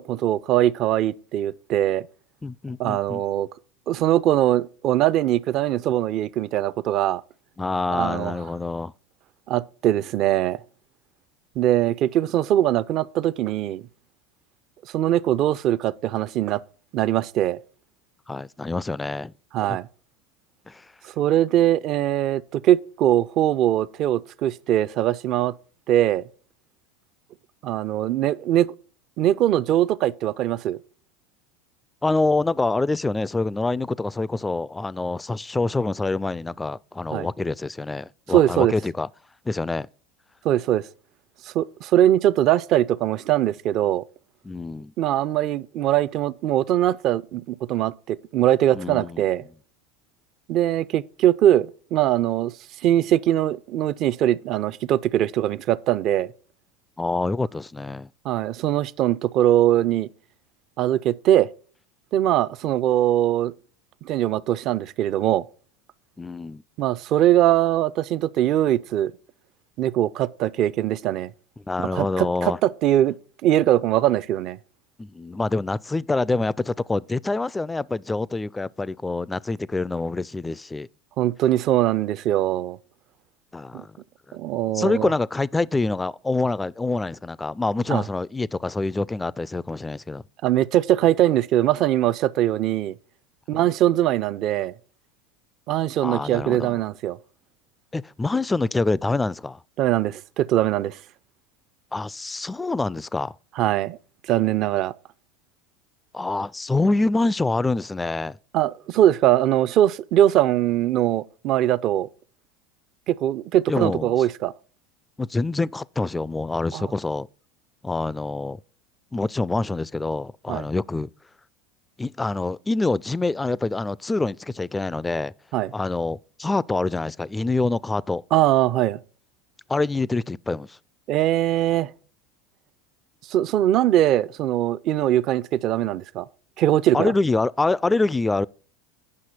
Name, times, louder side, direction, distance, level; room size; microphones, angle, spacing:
voice 1, 0.0-2.1 2.8-3.5 3.9-7.2 7.9-8.3 9.5-10.6 11.6-13.9 14.9-16.6 16.9-17.6 19.5-19.9 21.2-25.5 25.9-26.2 27.6-28.7 29.2-30.8 37.1-37.3 38.3-38.7 40.4-40.9 41.4-44.0 45.0-49.5 50.5-52.5 52.8-56.3 58.2-60.1 60.8-61.5 62.1-63.5 64.0-65.4 66.8-69.1 69.8-71.3 71.9-73.2 73.4-74.6 81.2-82.8 83.7-83.8 84.3-85.1 87.9-88.0 90.4-93.0 93.5-94.8 95.7-97.2 99.8-101.0 103.6-104.0 104.3-104.9 108.5-112.1 113.1-114.5 116.7-116.9 120.5-120.6 125.5-125.7 128.3-129.0 131.1-131.9 133.3-136.3 136.6-137.1, right 12 dB, 50° right, 0.5 m, -21 dB
voice 2, 2.4-3.2 7.6-8.9 18.3-19.3 19.7-19.8 20.7-20.8 32.0-39.1 39.5-39.9 44.4-44.9 48.7-49.2 57.0-58.1 66.2-66.6 71.7-72.6 75.0-80.9 83.5-83.9 84.3-84.4 84.7-90.2 93.5-93.6 96.0-96.8 97.9-99.6 101.9-103.3 106.1-108.4 113.7-114.1 115.2-117.3 117.8-118.6 119.1-121.1 122.0-125.3 125.7-128.2 129.7-130.8 136.9-138.5, left 3 dB, 15° left, 0.3 m, -26 dB
9.8 x 6.0 x 4.2 m
hypercardioid pair, 85°, 0 cm